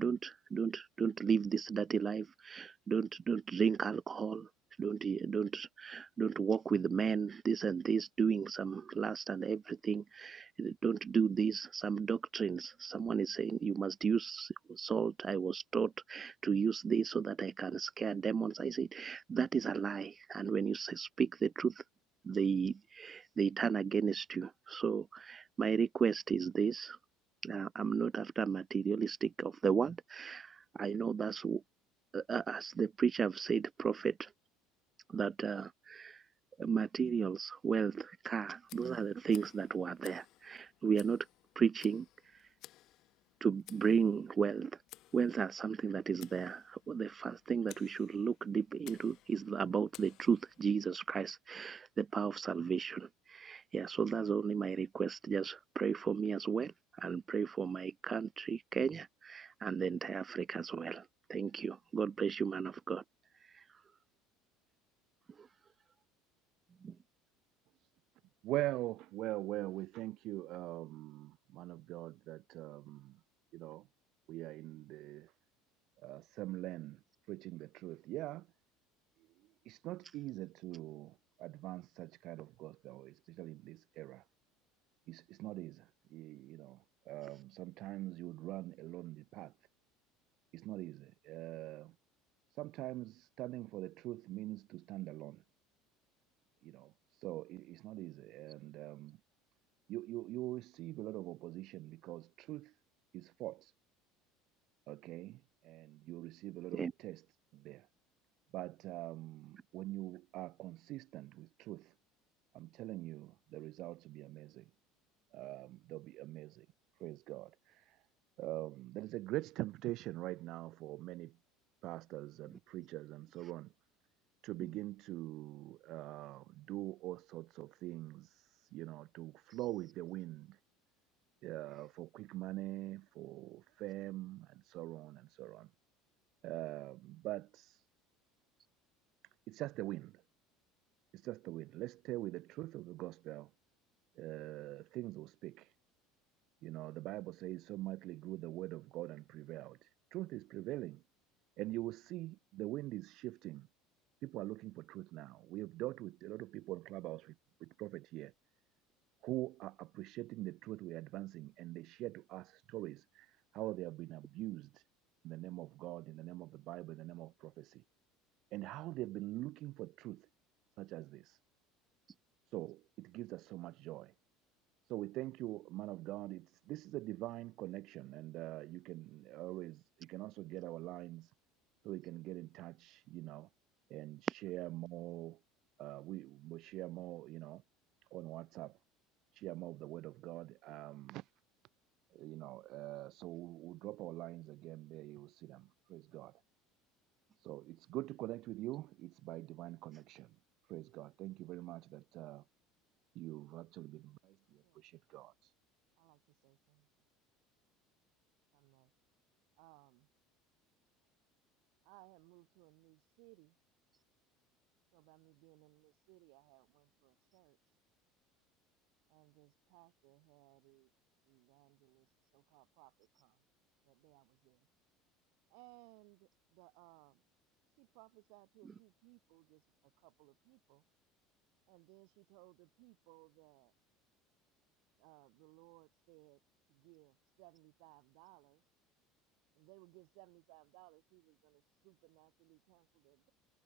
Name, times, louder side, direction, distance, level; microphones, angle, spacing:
voice 1, 0.0-4.5 4.8-21.8 22.2-27.0 27.4-31.6 32.1-34.3 35.1-36.2 36.6-41.3 41.5-42.1 42.3-42.5 43.4-44.8 45.1-63.0 63.4-63.6 65.4-65.5 66.8-66.9 106.7-106.9, right 6 dB, 25° right, 1.3 m, -34 dB
Tick, 38.6-50.7, left 16 dB, 50° left, 4.7 m, -59 dB
voice 2, 68.4-73.2 73.5-73.9 74.3-75.3 76.0-77.0 77.3-78.5 79.6-84.2 85.1-89.5 90.5-91.9 92.6-95.4 96.6-99.2 99.9-102.7 103.1-103.7 104.9-107.2 107.5-107.9 108.5-111.9 112.5-114.7 115.3-116.7 117.0-118.0 118.4-121.3 121.8-123.7 124.4-130.6 131.4-135.7 136.4-137.8 139.5-140.2 141.1-143.5 144.2-145.7 146.6-151.0 151.6-153.7 154.2-157.3 157.6-158.3 159.2-164.8 165.2-167.8 168.5-170.3 170.8-171.4 172.5-174.1 174.9-181.3 181.8-183.5 183.9-185.4 185.8-187.6 188.1-188.8 189.3-191.3 192.1-196.3 197.4-200.3 200.7-202.4 203.1-204.3 204.7-205.5, right 17 dB, 50° right, 1.6 m, -44 dB
voice 3, 206.0-206.9 208.5-208.9 209.6-210.1 211.8-213.6 214.9-217.6 219.1-220.9 221.2-223.4 223.8-224.7 225.5-227.2 227.8-230.8 231.7-233.7 235.0-236.4 236.7-238.6 239.5-243.3, right 40 dB or more, 75° right, 7.9 m, -63 dB
cardioid pair, 150°, 0 cm